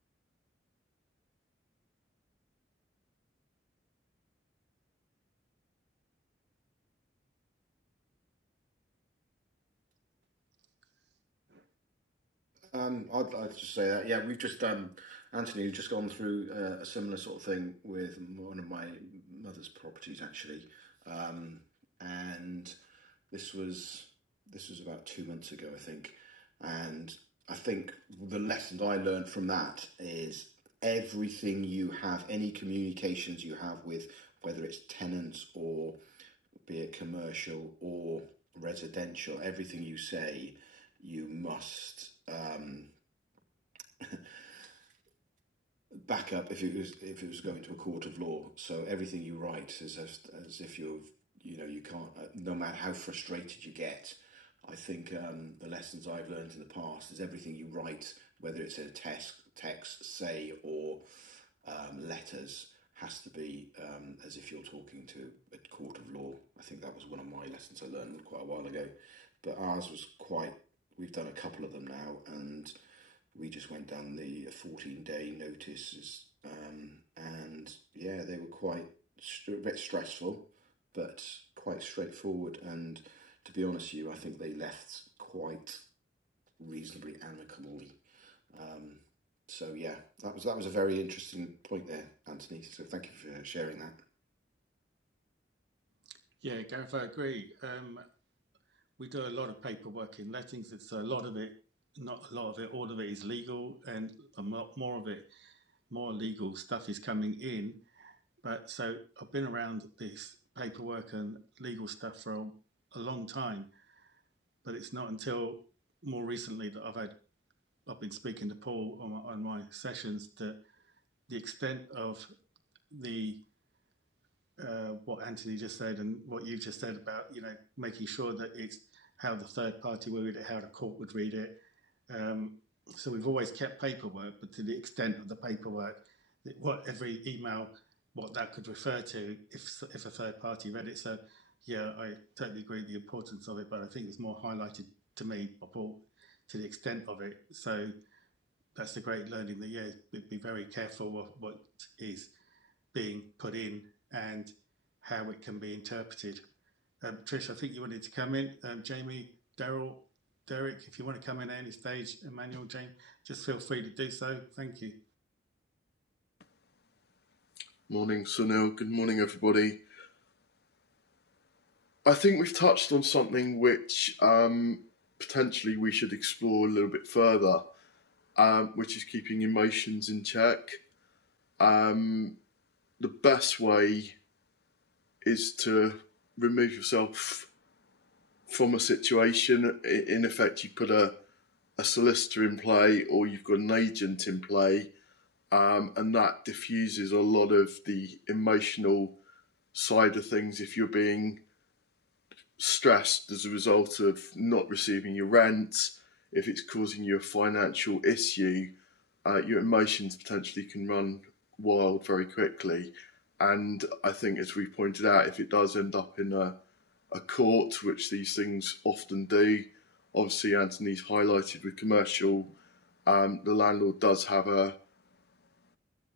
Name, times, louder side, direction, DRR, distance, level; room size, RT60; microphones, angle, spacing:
voice 1, 12.7-21.6 22.0-24.1 24.5-27.2 27.5-30.5 30.8-36.3 36.7-38.3 38.5-42.9 44.0-44.9 45.9-51.0 51.4-62.7 63.0-70.5 71.0-78.9 79.2-80.4 80.9-85.8 86.6-89.0 89.5-93.9, right 2 dB, 50° right, 4 dB, 2.6 m, -40 dB
voice 2, 96.4-98.1 99.0-101.5 102.0-105.5 105.9-108.1 108.4-112.5 112.9-113.7 114.6-115.6 116.0-117.1 117.9-120.5 121.3-122.3 122.9-123.3 124.6-131.5 132.1-132.5 132.9-135.9 136.4-137.7 138.1-144.9 145.2-146.0 146.5-147.9 148.8-151.6 152.0-152.3 152.9-153.8 154.1-154.4 155.0-156.4 157.0-159.3 159.6-160.0 160.5-164.9, right 2 dB, 75° right, 8 dB, 1.9 m, -39 dB
voice 3, 167.9-170.1 172.0-174.8 175.2-177.6 178.4-180.8 181.6-182.3 183.0-184.1 185.3-186.0 186.4-187.4 188.5-191.1 191.8-194.9 195.5-199.1 199.7-201.4 202.6-205.9 206.3-208.7 209.2-211.2 211.6-213.0 213.4-216.5 217.1-219.6 220.1-222.5 223.1-224.7, left 3 dB, 65° left, 14 dB, 1.0 m, -27 dB
17.0 x 13.0 x 4.2 m, 0.34 s
head